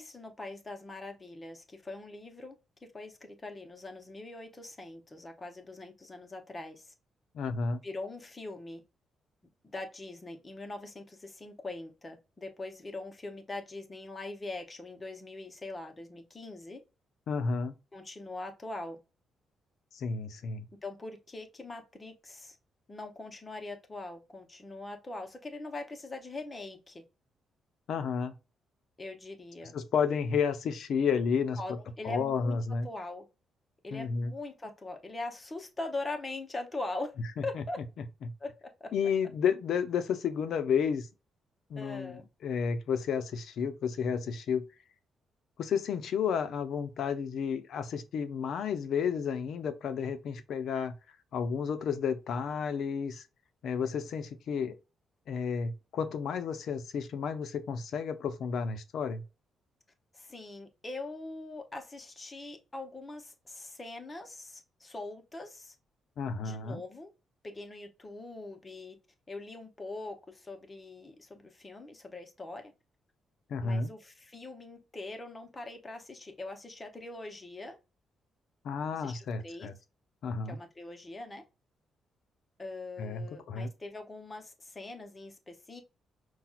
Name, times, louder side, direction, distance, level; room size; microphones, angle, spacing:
voice 1, 0.0-2.5 2.9-6.9 7.8-8.8 9.6-16.8 17.9-19.0 20.8-22.6 22.9-27.0 29.0-29.8 31.6-32.6 32.8-33.2 33.8-37.1 37.4-37.8 38.4-38.9 41.8-42.2 60.1-65.7 66.4-67.1 67.4-69.0 69.3-72.6 73.6-77.8 78.9-79.7 80.5-81.4 82.6-85.8, left 2 dB, 20° left, 0.8 m, -42 dB
voice 2, 7.3-7.8 17.3-17.7 19.9-20.6 27.9-28.3 29.7-31.6 32.0-32.9 33.9-34.3 37.5-37.6 38.2-38.3 38.9-41.1 41.7-42.1 42.4-44.6 45.6-50.9 51.3-53.2 53.6-54.8 55.3-59.2 66.2-66.8 73.5-73.9 78.6-79.7 80.2-80.6 83.0-83.7, left 6 dB, 65° left, 0.6 m, -31 dB
5.8 x 2.3 x 2.4 m
cardioid pair, 150°, 0 cm